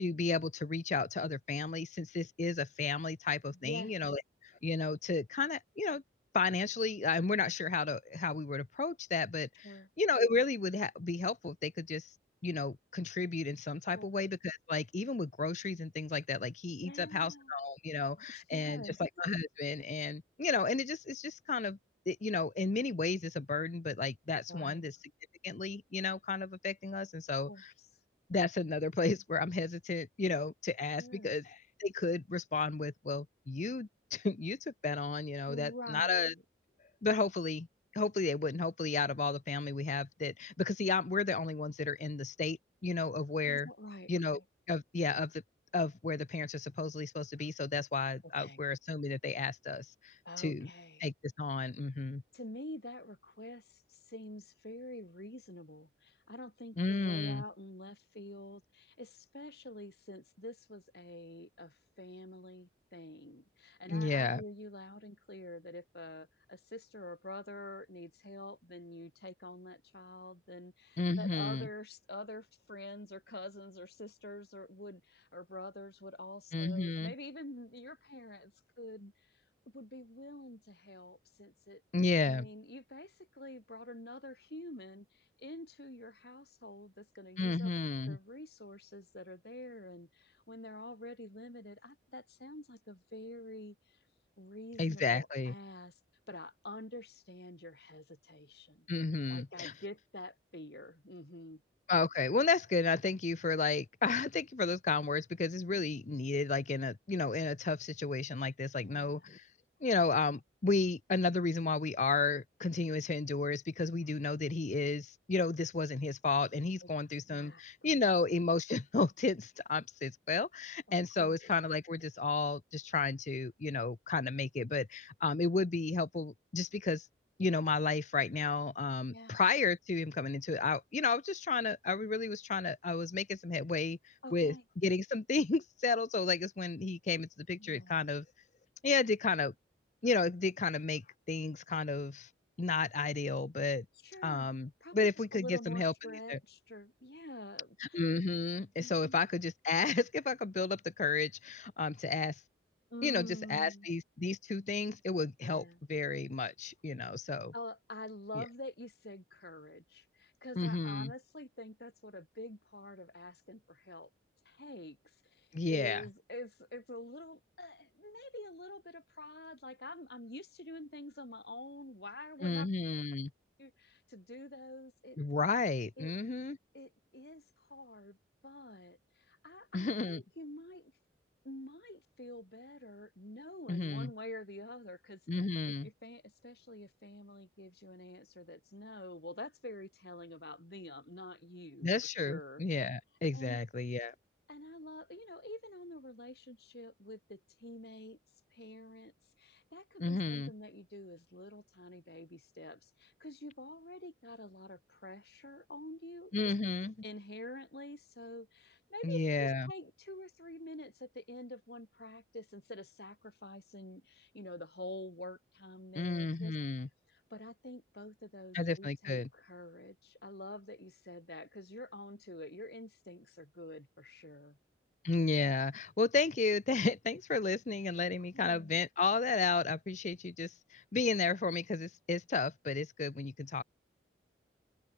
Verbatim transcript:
to be able to reach out to other families since this is a family type of thing, Yeah. you know, like, you know, to kinda, you know, financially, and we're not sure how to how we would approach that, but, Sure. you know, it really would ha be helpful if they could just, you know, contribute in some type of way because, like, even with groceries and things like that, like, he eats up house and Yeah. home, you know, and just Sure. like my husband, and, you know, and it just it's just kind of it you know, in many ways, it's a burden, but, like, that's one Right. that's significantly, you know, kind of affecting us, and so Course. that's another place where I'm hesitant, you know, to ask Yeah. because they could respond with, "Well, you you took that on," you know, that's not a Right. but hopefully hopefully they wouldn't. Hopefully, out of all the family we have that because, see, I'm we're the only ones that are in the state, you know, of where, Right, you know, right. of yeah, of the of where the parents are supposedly supposed to be, so that's why, uh, Okay. we're assuming that they asked us to Okay. take this on. Mhm. To me, that request seems very reasonable. I don't think they're way Mm. out in left field, especially since this was a a family thing, and I I Yeah. hear you loud and clear that if a a sister or brother needs help, then you take on that child, then that Mhm. others other friends or cousins or sisters or would or brothers would also Mhm. maybe even your parents could would be willing to help since it I Yeah. mean, you basically brought another human into your household that's gonna use up the Mhm. resources that are there, and when they're already limited, I that sounds like a very reasonable Exactly. ask, but I understand your hesitation. Like, Mhm. I get that fear. Mhm. Okay, well, that's good, I thank you for, like thank you for those kind words because it's really needed, like, in a you know, in a tough situation like this, like, no Yeah. you know, um, we another reason why we are continuing to endure is because we do know that he is you know, this wasn't his fault, and he's going through some, you Exactly. know, emotional tense times as well, Of and so it's course. kinda like we're just all just trying to, you know, kinda make it, but, um, it would be helpful just because, you know, my life right now, um, Yeah. prior to him coming into it, I you know, I was just trying to I really was trying to I was making some headway with Okay. getting some things settled, so, like, it's when he came into the picture, it kind of Yes. yeah, it did kind of you know, it did kinda make things kind of not ideal, but, Sure. um, but Probably if we just a could little get some more help in these stretched or yeah. Mhm, and so if Mhm. I could just ask if I could build up the courage, um, to ask you know, just ask Mm. these these two things, it would help Yeah. very much, you know, so Uh, I yeah. love that you said courage, 'cause I Mhm. honestly think that's what a big part of asking for help takes Yeah. is is it's a little, uh, maybe a little bit of pride, like, I'm I'm used to doing things on my own, why would I Mhm. to do those? It Right, it mhm. it is hard, but I I think you might f might feel better knowing Mhm. one way or the other, 'cause if Mhm. your fa especially if family gives you an answer that's "no," well, that's very telling about them, not you, That's for true, sure, yeah, and exactly, yeah. and I love you know, even on the relationship with the teammates, parents, that could be Mhm. something that you do as little tiny baby steps, 'cause you've already got a lot of pressure on you just Mhm. inherently, so maybe if you just Yeah. take two or three minutes at the end of one practice instead of sacrificing, you know, the whole work time there, just Mhm. but I think both of those I do definitely take could. courage. I love that you said that 'cause you're on to it, your instincts are good for sure. Mm, yeah. Well, thank you. Th thanks for listening and letting me kind of Yeah. vent all that out. I appreciate you just being there for me 'cause it's it's tough, but it's good when you can talk.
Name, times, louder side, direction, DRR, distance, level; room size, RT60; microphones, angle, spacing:
voice 1, 0.0-6.0 6.3-12.2 12.4-21.8 22.1-25.0 25.4-27.7 28.3-36.3 37.0-37.7 37.9-42.6 42.8-43.7 44.1-44.4 44.7-45.4 45.7-50.7 51.0-52.2 56.8-57.4 63.9-64.4 71.0-71.6 76.5-77.1 81.9-82.5 87.4-88.2 94.8-95.5 98.9-99.7 101.9-109.5 109.8-127.1 127.4-138.2 138.8-139.5 140.0-141.0 141.3-142.3 142.6-143.8 144.2-145.9 146.3-146.4 147.8-152.4 153.0-157.5 160.6-161.1 165.5-166.0 172.4-173.3 175.2-176.6 179.7-180.2 183.7-184.1 185.3-185.9 191.8-194.1 200.0-200.5 206.3-206.9 209.0-209.7 216.0-216.9 218.5-219.3 225.0-233.6, left 4 dB, 40° left, 0.5 m, -33 dB
voice 2, 3.5-3.9 9.6-9.9 13.9-14.1 16.8-17.5 18.2-19.0 24.5-24.9 27.5-27.6 31.0-31.4 35.5-36.4 43.4-44.4 48.2-48.6 50.2-51.0 52.3-79.1 79.7-81.8 82.2-87.7 88.1-94.0 94.4-95.9 96.3-98.9 99.3-101.6 105.7-105.9 108.8-109.3 116.8-116.9 117.3-118.1 121.2-121.4 129.1-129.4 134.2-134.6 137.6-138.1 144.0-144.5 144.8-147.7 148.8-149.2 152.9-153.9 155.4-155.8 157.5-164.1 164.4-165.0 165.3-172.7 173.6-175.2 176.0-176.1 176.7-178.2 178.4-179.0 179.3-180.9 181.4-185.2 185.6-191.9 192.2-192.6 193.3-193.6 194.5-198.2 198.5-199.1 199.4-206.5 207.0-216.5 217.1-224.6 228.3-228.7, left 1 dB, 60° left, 4.6 m, -47 dB
open air
head